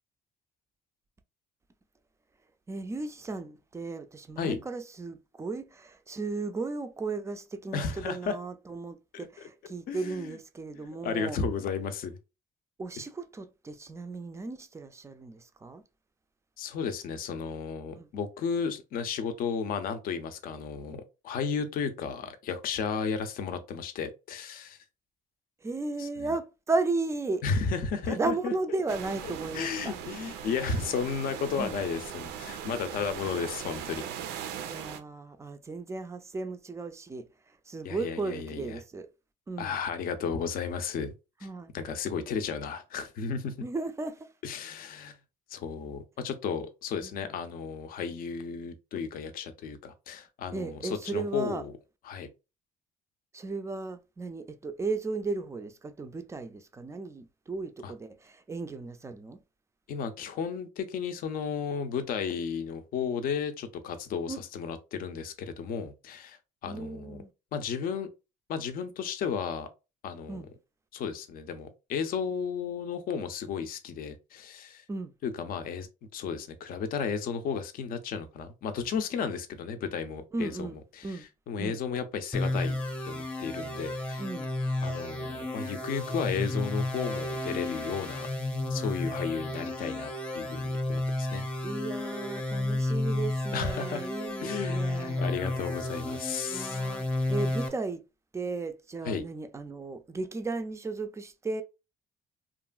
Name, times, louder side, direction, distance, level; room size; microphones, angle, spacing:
voice 1, 2.7-11.4 12.8-15.8 17.9-18.1 25.6-27.4 28.1-30.0 31.6-31.7 34.5-39.1 39.5-39.8 41.4-41.7 43.6-44.3 47.0-47.3 50.5-51.6 53.3-59.4 64.3-64.4 66.7-67.3 70.3-70.5 74.9-75.1 80.3-80.8 81.0-81.3 81.6-81.8 84.2-84.5 91.6-95.4 96.5-98.0 98.3-101.6, right 3 dB, 15° right, 0.3 m, -35 dB
voice 2, 7.7-8.3 9.1-9.3 9.9-10.4 10.8-12.1 16.6-24.8 26.0-26.3 27.4-28.5 29.5-34.1 37.8-38.8 39.6-41.1 41.7-43.6 44.4-45.2 45.5-51.7 52.0-52.3 57.8-57.9 59.9-66.4 66.6-67.2 67.5-68.1 68.5-69.7 70.0-70.4 70.9-74.8 75.2-80.7 81.0-81.2 81.5-82.8 83.1-84.2 84.8-88.3 88.7-91.5 93.5-94.1 94.4-96.8 99.0-99.2, left 6 dB, 60° left, 0.5 m, -33 dB
sound 1, 28.9-35.0, right 9 dB, 85° right, 0.4 m, -39 dB
sound 2, 82.3-97.7, left 1 dB, 10° left, 0.7 m, -32 dB
2.9 x 2.5 x 2.2 m
cardioid pair, 110°, 17 cm